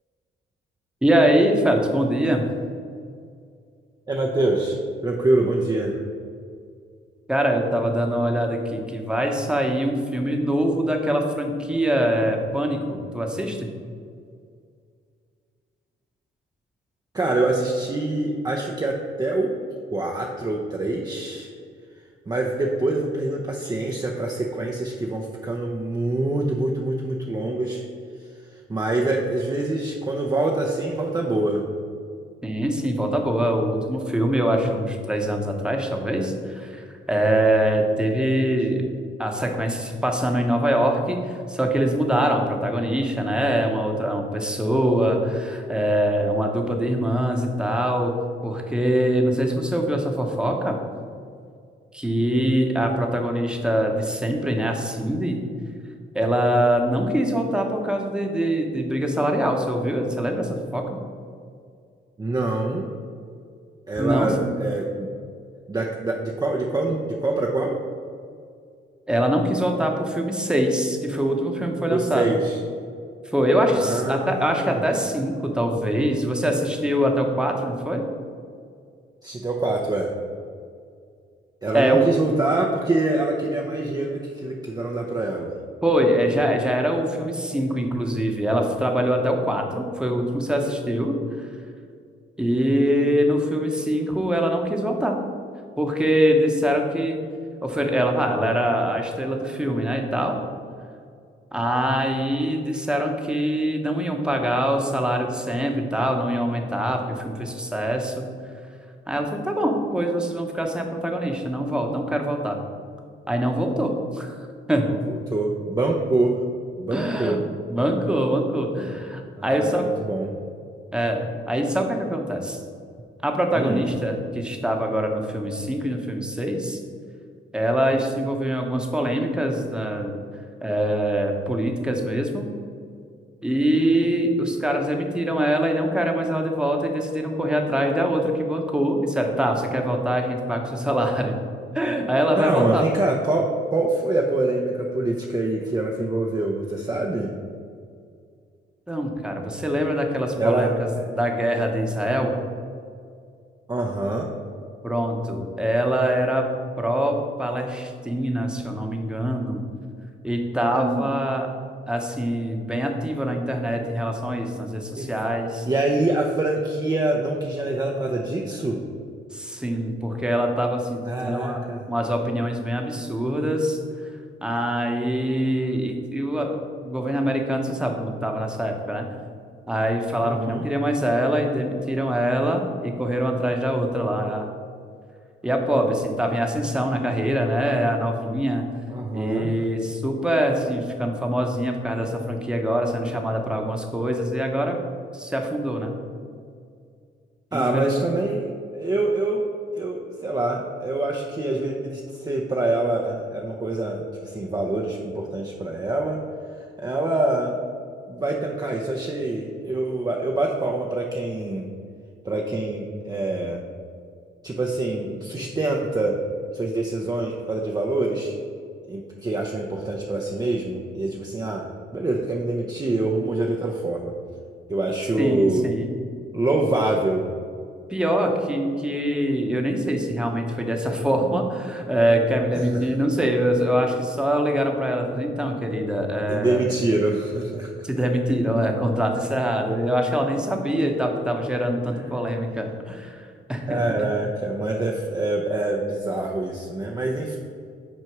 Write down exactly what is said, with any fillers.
E aí, Félix, bom dia. É, Matheus, tranquilo, bom dia. Cara, eu tava dando uma olhada aqui que vai sair um filme novo daquela franquia é, Pânico. Tu assiste? Cara, eu assisti, acho que até o quatro ou três, mas depois eu vou perdendo paciência para sequências que vão ficando muito, muito, muito, muito longas. Mas é, às vezes, quando volta assim, volta boa. Sim, sim, volta boa. O último filme, eu acho, uns três anos atrás, talvez, é, teve a sequência se passando em Nova York, só que eles mudaram a protagonista, né? Uma outra uma pessoa, é, uma dupla de irmãs e tal, porque não sei se você ouviu essa fofoca, que a protagonista de sempre, né, a Cindy, ela não quis voltar por causa de, de, de briga salarial. Você ouviu? Você lembra essa fofoca? Não, Não, ela é, da, da- de qual, de qual, de qual para qual? ela não quis voltar pro filme seis, que foi o último filme que foi Pro lançado. seis. Foi, eu acho, que até, Ah, acho que até cinco, talvez. Você assistiu até o quatro, não foi? assisti até o quatro, é. Ela É, não quis o, voltar porque ela queria mais dinheiro do que quiseram dar para ela. foi, é, já, já era o filme cinco, inclusive. Ela trabalhou até o quatro, foi o último que você assistiu. E no filme cinco ela não quis voltar. Porque disseram que ofer- ela, ah, ela era a estrela do filme, né, e tal. Aí disseram que não iam pagar o salário de sempre e tal, não iam aumentar, porque o filme fez sucesso. Aí ela falou, tá bom, pois vocês vão ficar sem a protagonista, não volto, não quero voltar. Aí não voltou. Voltou. Bancou. Bancou. Bancou, bancou. Aí só, Rapaz, muito bom. é, aí sabe o que é que acontece? A Hum. protagonista, que estava agora no filme cinco e no filme seis, ela se envolveu em algumas polêmicas, né, é, políticas mesmo, e os caras demitiram ela e não querem mais ela de volta e decidiram correr atrás da outra que bancou. E disseram, tá, você quer voltar, a gente paga o seu salário. Aí ela vai Não, mas vem voltar. cá, qual, qual foi a polêmica política aí que ela se envolveu? Você sabe? Então, cara, você lembra daquelas polêmicas Ela. da guerra de Israel? Aham. Pronto, ela era pró-Palestina, se eu não me engano, e estava, assim, bem ativa na internet em relação a isso, nas redes sociais. E aí a franquia não quis realizar por causa disso? Sim, porque ela estava, assim, tendo uma- Caraca. umas opiniões bem absurdas. Aí, e, e o, o governo americano, você sabe como estava nessa época, né? Aí falaram que não queria Uhum. mais ela e demitiram ela e correram atrás da outra lá. E a pobre, assim, tava em ascensão na carreira, né? A novinha. Aham. E super, assim, ficando famosinha por causa dessa franquia agora, sendo chamada para algumas coisas. E agora se afundou, né? Ah, mas Infeliz... também eu, eu, eu, sei lá, eu acho que às vezes ser para ela é uma coisa, tipo assim, valores importantes para ela, ela vai tancar isso. Achei, eu, eu bato palma para quem, para quem, é, tipo assim, sustenta suas decisões por causa de valores, e que acham importantes para si mesmo, e é tipo assim, ah, beleza, tu quer me demitir, eu arrumo de outra forma. Eu Sim, acho sim. louvável. Pior que, que eu nem sei se realmente foi dessa forma, é, quer me demitir, não sei. Eu, eu acho que só ligaram para ela e falaram, então, querida, E é, demitiram. se demitiram, é, contrato encerrado. Eu acho que ela nem sabia e tal, que estava gerando tanta polêmica. Caraca, mas é, é, é bizarro isso, né? Mas enfim.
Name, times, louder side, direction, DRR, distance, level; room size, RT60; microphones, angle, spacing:
voice 1, 1.0-2.4 7.3-13.7 32.4-38.8 39.2-41.2 41.5-48.1 48.4-50.8 51.9-55.4 56.1-60.8 64.0-64.5 69.1-72.4 73.3-78.0 81.7-82.1 85.8-91.1 92.4-95.2 95.8-97.2 97.6-100.4 101.5-108.3 109.1-112.6 113.3-114.4 114.7-114.9 116.9-117.4 117.7-119.9 120.9-122.6 123.2-126.8 127.5-130.1 130.6-132.5 133.4-141.4 141.7-142.8 148.9-152.3 154.8-156.5 156.8-159.6 160.2-161.5 161.9-165.7 169.3-171.6 171.9-173.8 174.4-176.6 176.8-179.1 179.7-184.5 185.4-188.6 189.1-194.8 195.1-196.0 197.5-197.9 225.2-225.9 227.9-236.7 237.8-244.1, equal, 5° right, 2 dB, 1.0 m, -23 dB
voice 2, 4.1-6.0 17.1-19.5 19.9-21.5 22.3-27.8 28.5-31.6 62.2-62.9 63.9-65.1 65.7-67.8 71.9-72.6 73.7-74.8 79.2-80.1 81.6-85.5 114.9-116.4 116.8-117.4 118.8-118.9 119.4-120.3 123.5-123.8 142.4-143.5 143.7-147.3 150.4-151.1 152.1-152.3 153.7-154.3 160.7-161.1 165.0-165.1 165.7-168.8 171.1-171.9 180.2-180.7 188.9-189.5 197.5-199.4 199.7-206.2 206.8-207.6 208.1-211.7 212.2-213.6 214.4-216.2 216.5-218.3 218.9-221.7 221.9-224.1 224.7-225.6 226.3-227.3 232.5-232.8 236.3-237.9 243.7-247.4, right 2 dB, 20° right, 0 dB, 0.7 m, -25 dB
6.1 x 4.4 x 5.9 m, 2.2 s
cardioid pair, 100°, 20 cm